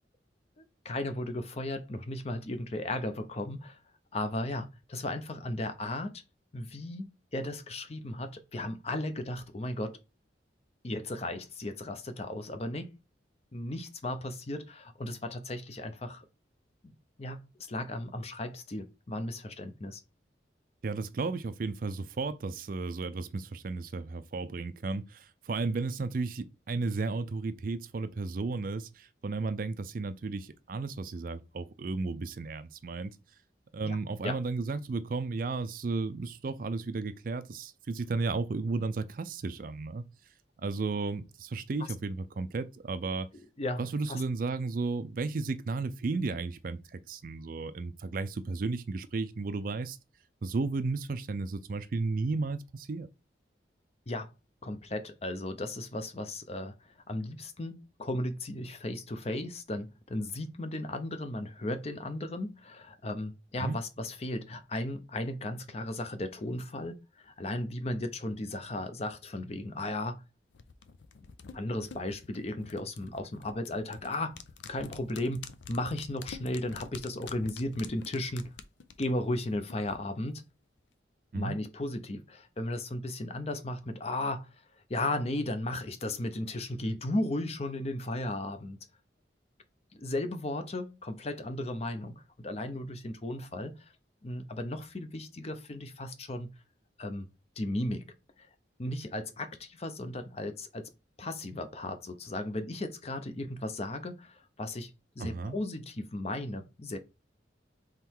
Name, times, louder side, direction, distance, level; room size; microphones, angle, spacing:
voice 1, 0.6-3.8 4.1-6.2 6.5-10.0 10.8-12.9 13.5-16.3 17.2-20.0 33.8-34.4 41.8-41.9 43.3-44.2 54.1-54.3 54.6-56.7 57.1-70.2 71.5-74.4 74.7-78.5 79.0-80.4 81.3-84.5 84.9-88.8 89.9-93.7 94.2-96.5 97.0-97.3 97.6-98.1 98.8-100.9 101.2-104.9 105.2-107.0, left 1 dB, 35° left, 0.6 m, -35 dB
voice 2, 20.8-33.1 33.7-40.0 40.6-43.3 43.8-46.8 47.1-50.0 50.4-53.1 63.6-63.8 81.3-81.6 105.2-105.6, right 3 dB, 50° right, 0.4 m, -33 dB
sound 1, 70.5-80.0 80.3-80.4, left 6 dB, 85° left, 0.5 m, -48 dB
3.7 x 3.1 x 4.4 m
head